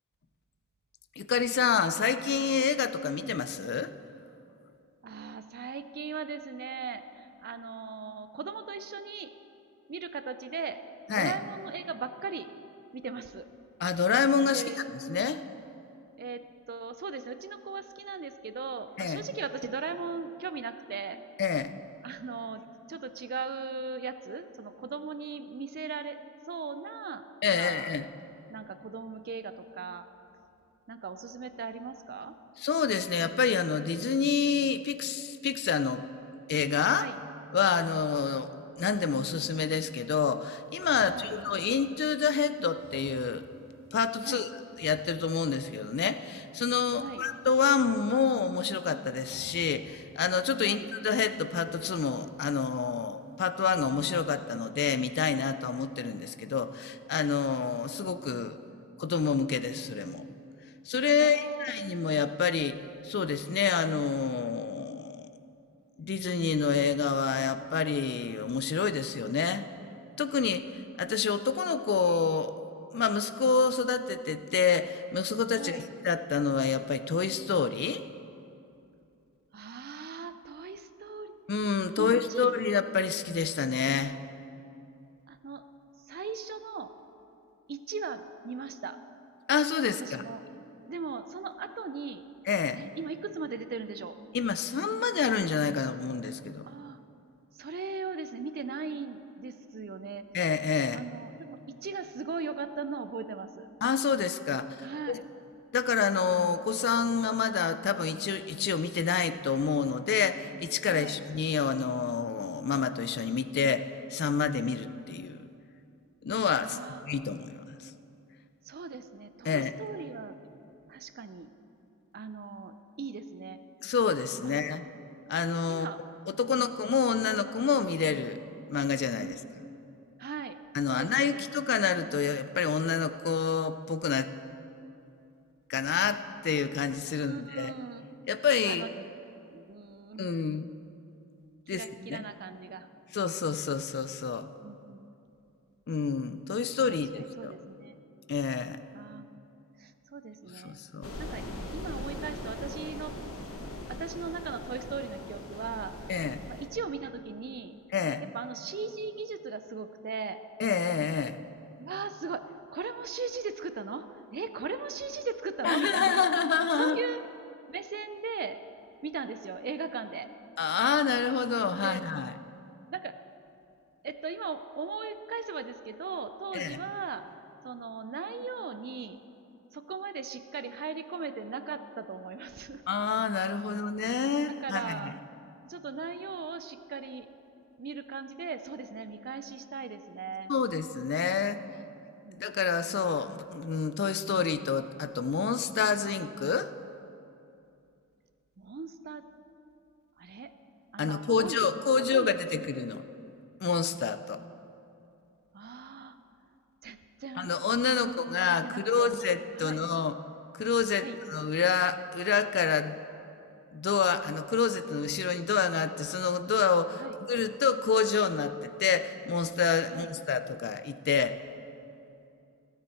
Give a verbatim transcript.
ゆかりさん、最近映画とか見てます？ああ、最近はですね、あのー子供と一緒に見る形で、ドラえはい。もんの映画ばっかり見てます。あ、ドラえもんが好きなんで、ですね。えーっと、そうですね、うちの子は好きなんですけど、まあ、正ええ、直私ドラえもん興味なくて、ええ、あのーちょっと違うやつ、その子供に見せられそうな、ええ、ええ。なんか子供向け映画とか、なんかおすすめってありますか？そうですね。やっぱりあの、ディズニーピクス、ピクサーの映画はい、は、あの、何でもおすすめですけど、今、ちはい、ょうど、イントゥ the Head っていうパートはい、ツーやってると思うんですけどね。そのはい、パートワンも面白かったですし、あの、ちょっとインはい。トゥ the Head パートツーも、あの、パートワンが面白かったので、見たいなとは思ってるんですけど、あの、すごく子供向けです、それも。それ以あ外にもやっぱり、そうですね、あの、ディズニーの映画はやっぱり面白いですよね。特に私男の子、まあ息子を育ててて、息子たあ、ちが好はい。きだったのはやっぱりトイストーリー。ああ、トイ・ストうん、ーリー。トイストーリー一、やっぱり好きでしたね。あの、最初のいちわ見ました。あ、そうですか。私も。でも、その後に、ええ、え。今いくつまで出てるんでしょう？今さんまであるんじゃないかなと思うんですけど。ああ、それをですね、見てないんですよね。ええ、あの、ええ。でもいちがすごい良かったのを覚えてます。あ、そうですか。はい。だからあの、お子さんがまだ多分一応、一応見てないと思うので、一から一はい。緒にあの、ママと一緒に見て、さんまで見るっていうのはすごくいいと思います。そうですね。トイ・ストーリええ。ーは確かに、あの、いいですね。そうですあ、ね。あの、今、男の子も女の子も見れる漫画じゃないですか。はい。あの、アナ雪とかなると、やっぱり女の子っぽくなっかなっていう感じするんで、うーん。やっぱあの、うり、ーん、うん、キですラッキラなね。感じが。そうそうそうそうそうんうん。う。うん、トイストーリー確かにそうですよ。ですね。ええ、ああ、そうですね。そうそう。なんか今思い返すと私の私の中のトイ・ストーリーの記憶は、えまあ、え、いちを見た時にやっぱあの え シージー 技術がすごくて、え、ええ、わあすごい、これも シージー で作ったの、えこれも シージー で作ったのみたいな、そういう目線で見たんですよ、映画館で。ああ、なるほど。はいで、はなんかえっと、今思い返せばですけど、い。当時えは、その内容にそこまでしっかり入り込めてなかったと思います。ああ、なるほどだね。から、はい。ちょっと内容をしっかり見る感じで、そうですね、見返ししたいですね。そうですね。うん。だからそう、うん、トイストーリーと、あとモンスターズインク。モンスター、あれああの、の、工場、工場が出てくるの。モンスターと。ああー、全然あの、女の子思い出がクローせない。ゼットはい。の、クローゼはい。ットの裏、裏からドア、あの、クローゼットの後ろにドアがあって、そのドアをはい。くぐると工場になってて、モンスター、モンスターとかいて、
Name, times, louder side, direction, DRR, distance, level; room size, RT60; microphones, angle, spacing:
voice 1, 1.2-3.9 11.1-11.4 13.8-14.6 15.1-15.4 19.0-19.2 21.4-21.7 27.4-28.1 32.6-36.0 36.5-37.1 37.5-38.5 38.8-43.4 43.9-44.5 44.8-58.6 59.0-60.3 60.9-62.8 63.0-65.3 66.0-69.6 70.2-70.7 71.0-72.5 72.9-78.0 81.5-84.2 89.5-90.2 92.5-92.8 94.3-96.6 100.3-101.0 103.8-105.2 105.7-115.4 116.2-117.9 119.4-119.7 123.8-124.9 125.3-125.9 126.3-128.4 128.7-129.4 130.7-134.3 135.7-137.7 138.3-138.8 140.2-140.7 141.7-142.3 143.1-144.5 145.9-147.6 148.3-148.8 150.6-151.1 156.1-156.4 157.9-158.2 160.6-161.4 165.6-167.0 170.6-172.3 176.5-176.8 182.9-185.1 190.5-191.6 192.4-196.7 201.0-203.0 203.6-204.4 207.3-210.2 210.5-213.0 213.7-221.4, left 6 dB, 50° left, 13 dB, 0.4 m, -28 dB
voice 2, 5.0-9.3 9.9-10.8 11.1-12.5 12.9-13.4 14.5-14.8 16.2-21.2 22.0-22.6 22.9-26.2 26.5-27.2 27.5-27.9 28.5-30.1 30.9-32.3 37.0-37.2 41.0-41.3 44.2-44.4 47.0-47.2 50.6-50.9 61.0-61.7 75.6-75.9 79.5-81.3 82.0-82.5 85.3-85.6 86.1-86.9 87.7-89.0 89.8-90.4 90.9-92.2 92.6-94.2 96.6-97.0 97.6-100.2 100.9-103.7 104.8-105.2 110.9-111.2 116.6-117.0 118.7-120.3 120.9-121.5 122.1-123.6 124.4-124.6 125.7-126.2 126.4-126.7 129.2-129.4 130.2-130.6 130.9-131.4 137.1-138.0 138.7-138.9 139.5-140.3 141.7-142.9 144.6-145.1 146.9-148.0 148.9-149.3 149.8-150.8 151.2-151.4 151.7-153.1 153.9-156.0 156.5-157.7 158.2-160.4 161.8-166.3 166.8-167.3 167.7-168.6 169.0-170.3 171.8-172.0 172.9-173.2 174.0-179.2 179.7-182.8 184.6-185.2 185.6-187.3 187.8-190.5 192.2-192.4 198.6-199.2 200.2-200.5 200.9-201.7 202.0-202.4 205.5-206.2 206.8-207.5 207.9-208.2 208.6-209.1 209.6-209.8 211.0-211.2 217.0-217.1 219.9-220.1, right 5 dB, 45° right, 12 dB, 0.5 m, -38 dB
sound 1, 40.7-42.2 42.7-43.8 44.1-44.3 44.7-45.6 45.8-46.1 46.3-48.1 48.5-48.8 49.1-50.0 50.4-50.5 51.3-52.4 52.9-53.2 53.5-54.1, right 1 dB, 65° right, 1.6 m, -55 dB
sound 2, 151.0-156.7, left 1 dB, 75° left, 1.2 m, -40 dB
16.5 x 8.8 x 4.3 m, 2.6 s
head